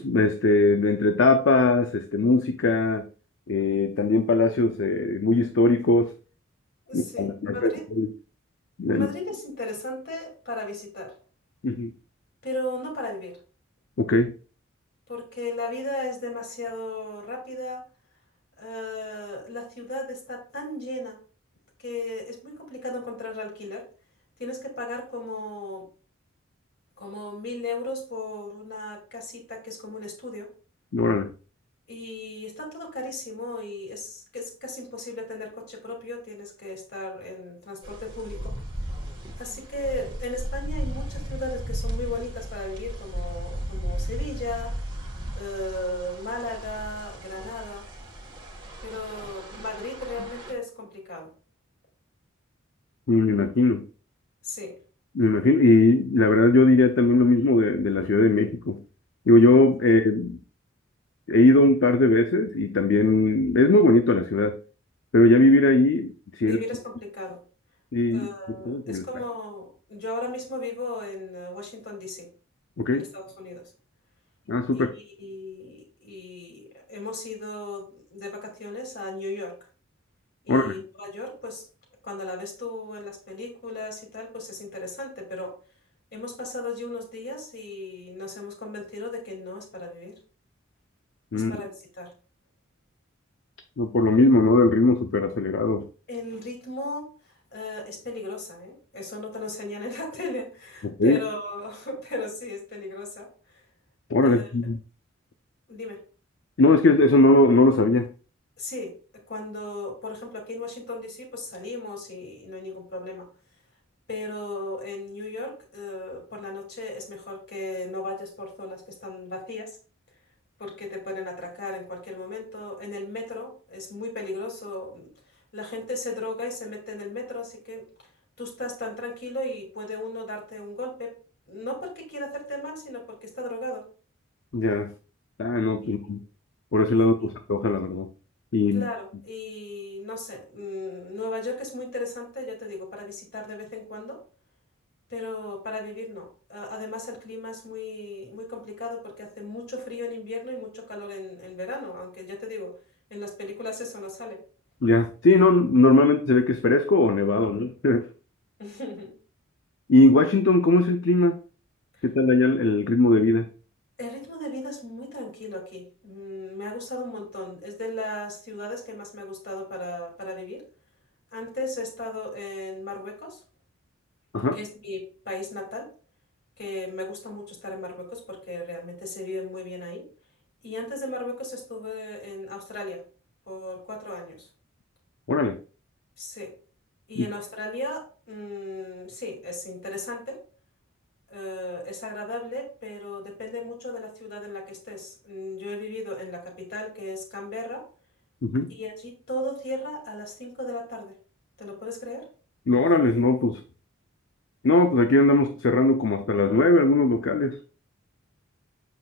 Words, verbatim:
este, entre tapas, este, música, eh, también palacios eh, muy históricos. Sí, Madrid, Madrid es interesante para visitar, uh-huh. pero no para vivir. Ok. Porque la vida es demasiado rápida, uh, la ciudad está tan llena que es muy complicado encontrar alquiler. Tienes que pagar como, como mil euros por una casita que es como un estudio. Bueno. Y está todo carísimo y es, es casi imposible tener coche propio, tienes que estar en transporte público. Así que en España hay muchas ciudades que son muy bonitas para vivir, como, como Sevilla, eh, Málaga, Granada, pero Madrid realmente es complicado. Me imagino. Sí. Me imagino, y la verdad yo diría también lo mismo de, de la Ciudad de México. Digo, yo eh, he ido un par de veces y también es muy bonito la ciudad, pero ya vivir ahí... Sí, vivir es, es complicado. Sí, uh, es como, yo ahora mismo vivo en Washington, D C, okay. en Estados Unidos. Ah, súper. Y, y, y hemos ido de vacaciones a New York. Y okay. Nueva York, pues cuando la ves tú en las películas y tal, pues es interesante, pero hemos pasado allí unos días y nos hemos convencido de que no es para vivir, mm. es para visitar. No, por lo mismo, ¿no? El ritmo súper acelerado. El ritmo... Uh, es peligrosa, ¿eh? Eso no te lo enseñan en la tele, okay. pero, pero sí es peligrosa. Órale. Uh, dime. No, es que eso no, no lo sabía. Sí, cuando, por ejemplo, aquí en Washington, D C, pues salimos y no hay ningún problema. Pero en New York, uh, por la noche es mejor que no vayas por zonas que están vacías, porque te pueden atracar en cualquier momento. En el metro es muy peligroso. La gente se droga y se mete en el metro, así que tú estás tan tranquilo y puede uno darte un golpe, no porque quiera hacerte mal, sino porque está drogado. Ya, ah, no, y, por ese lado pues antoja la verdad. Y... Claro, y no sé, Nueva York es muy interesante, ya te digo, para visitar de vez en cuando, pero para vivir no. Además el clima es muy, muy complicado porque hace mucho frío en invierno y mucho calor en, en verano, aunque ya te digo, en las películas eso no sale. Ya, sí, no, normalmente se ve que es fresco o nevado, ¿no? Y Washington, ¿cómo es el clima? ¿Qué tal allá el, el ritmo de vida? El ritmo de vida es muy tranquilo aquí, mm, me ha gustado un montón, es de las ciudades que más me ha gustado para, para vivir. Antes he estado en Marruecos, Ajá. que es mi país natal, que me gusta mucho estar en Marruecos porque realmente se vive muy bien ahí. Y antes de Marruecos estuve en Australia por cuatro años. Órale. Sí. Y en Australia, mmm, sí, es interesante, uh, es agradable, pero depende mucho de la ciudad en la que estés. Yo he vivido en la capital, que es Canberra, uh-huh. y allí todo cierra a las cinco de la tarde. ¿Te lo puedes creer? No, órale, no, pues... No, pues aquí andamos cerrando como hasta las nueve, algunos locales.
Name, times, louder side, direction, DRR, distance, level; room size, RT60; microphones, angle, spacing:
voice 1, 0.0-3.0 3.5-6.1 6.9-8.1 8.8-9.1 11.6-11.9 14.0-14.3 30.9-31.3 53.1-53.8 55.1-58.8 59.3-60.4 61.3-64.5 65.1-66.6 67.9-68.3 68.7-69.0 72.8-73.0 74.5-74.9 80.5-80.8 91.3-91.5 93.8-95.8 100.8-101.2 104.1-104.8 106.6-108.1 134.5-134.9 135.4-136.2 136.7-138.1 138.5-138.8 154.8-158.1 159.9-161.3 162.0-163.5 174.3-174.6 185.3-185.6 187.2-187.3 198.4-198.7 202.7-203.6 204.6-207.6, left 2 dB, 70° left, 7 dB, 0.5 m, -20 dB
voice 2, 6.9-7.9 8.9-11.1 12.4-13.4 15.1-17.8 18.6-21.2 21.8-23.9 24.4-25.8 27.0-30.5 31.9-38.6 39.4-44.8 45.3-47.8 48.8-51.3 54.4-54.7 66.4-67.4 68.1-72.3 72.9-73.7 74.7-79.5 80.4-81.6 82.0-85.5 86.1-90.1 91.3-91.7 92.0-92.1 96.1-97.1 97.5-103.3 104.2-104.5 105.7-106.0 108.6-109.0 109.3-113.3 114.1-119.8 120.6-125.1 125.5-127.8 128.4-131.1 131.5-133.8 135.8-136.2 137.2-137.3 138.7-144.2 145.1-152.7 153.1-154.4 158.6-159.1 164.0-170.6 171.3-173.4 174.5-175.9 176.6-180.1 180.6-183.0 183.5-184.5 186.2-186.5 187.1-190.4 191.3-197.9 198.7-201.1 201.6-202.3, left 2 dB, 55° left, 1 dB, 2.4 m, -35 dB
sound 1, 37.8-50.5, equal, 25° right, 1.1 m, -35 dB
7.5 x 5.9 x 2.3 m, 0.37 s
head